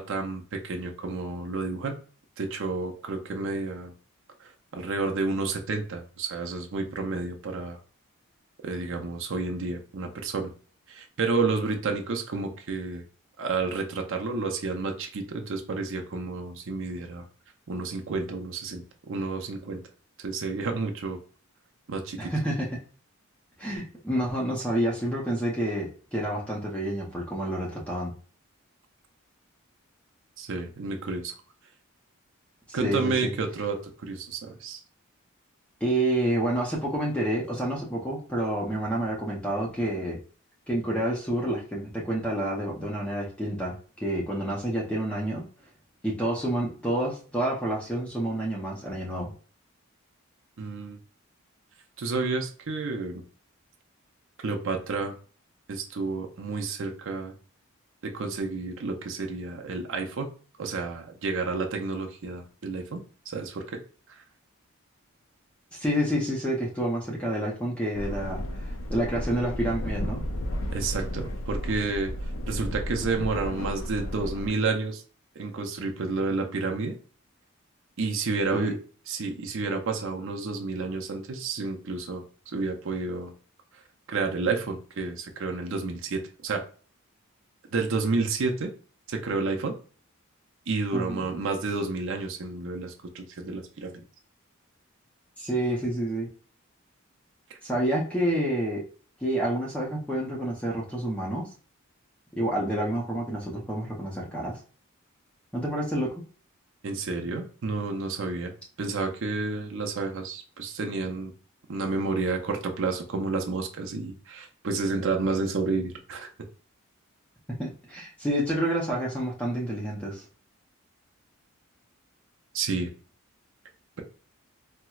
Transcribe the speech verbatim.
tan pequeño como lo dibujan. De hecho, creo que medía alrededor de uno setenta. O sea, eso es muy promedio para, eh, digamos, hoy en día, una persona. Pero los británicos como que al retratarlo lo hacían más chiquito, entonces parecía como si midiera uno cincuenta, uno sesenta, uno cincuenta. Entonces se veía mucho más chiquito. No, no sabía, siempre pensé que, que era bastante pequeño por cómo lo retrataban. Sí, es muy curioso. Sí, sí, Cuéntame qué sí. otro dato curioso sabes. Y bueno, hace poco me enteré, o sea, no hace poco, pero mi hermana me había comentado que, que en Corea del Sur la gente te cuenta la edad de, de una manera distinta, que cuando naces ya tiene un año y todos suman, todos, toda la población suma un año más al año nuevo. Mm, ¿Tú sabías que Cleopatra estuvo muy cerca de conseguir lo que sería el iPhone? O sea, llegar a la tecnología del iPhone. ¿Sabes por qué? Sí, sí, sí, sí, sé que estuvo más cerca del iPhone que de la, de la creación de las pirámides, ¿no? Exacto, porque resulta que se demoraron más de dos mil años en construir pues lo de la pirámide. Y si hubiera, vi- Uy, si, y si hubiera pasado unos dos mil años antes, incluso se hubiera podido crear el iPhone, que se creó en el dos mil siete. O sea, del dos mil siete se creó el iPhone y duró ujú. ma- más de dos mil años en lo de las construcciones de las pirámides. Sí, sí, sí, sí. ¿Sabías que, que algunas abejas pueden reconocer rostros humanos? Igual, de la misma forma que nosotros podemos reconocer caras. ¿No te parece loco? ¿En serio? No, no sabía. Pensaba que las abejas pues tenían una memoria a corto plazo como las moscas y pues se centraban más en sobrevivir. Sí, de hecho creo que las abejas son bastante inteligentes. Sí,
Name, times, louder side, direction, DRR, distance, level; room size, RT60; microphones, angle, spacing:
voice 1, 0.0-2.0 2.4-3.9 4.4-7.8 8.6-10.5 10.9-13.0 13.4-17.3 17.7-19.8 20.2-21.2 21.9-22.3 30.4-31.4 32.7-34.8 50.6-51.0 52.0-53.2 54.4-55.2 55.7-57.3 58.0-60.3 60.6-63.8 64.1-64.2 70.7-72.1 72.5-75.0 75.4-77.0 78.0-78.8 79.1-83.3 84.1-86.6 87.7-88.7 89.1-89.7 90.7-94.0 106.8-108.5 108.8-111.3 111.7-116.3 122.5-122.9, right 3 dB, 65° right, 3 dB, 0.5 m, -30 dB
voice 2, 22.2-22.8 23.6-28.1 32.7-33.3 35.8-40.2 40.7-45.4 46.0-49.3 65.7-70.2 78.5-78.7 90.9-91.3 95.4-96.3 97.6-98.8 99.2-101.5 102.3-104.6 105.5-106.2 117.5-120.2, right 1 dB, 5° left, -3 dB, 0.6 m, -29 dB
sound 1, 67.9-74.5, equal, 65° left, 0.5 m, -33 dB
4.4 x 2.0 x 2.3 m, 0.40 s
head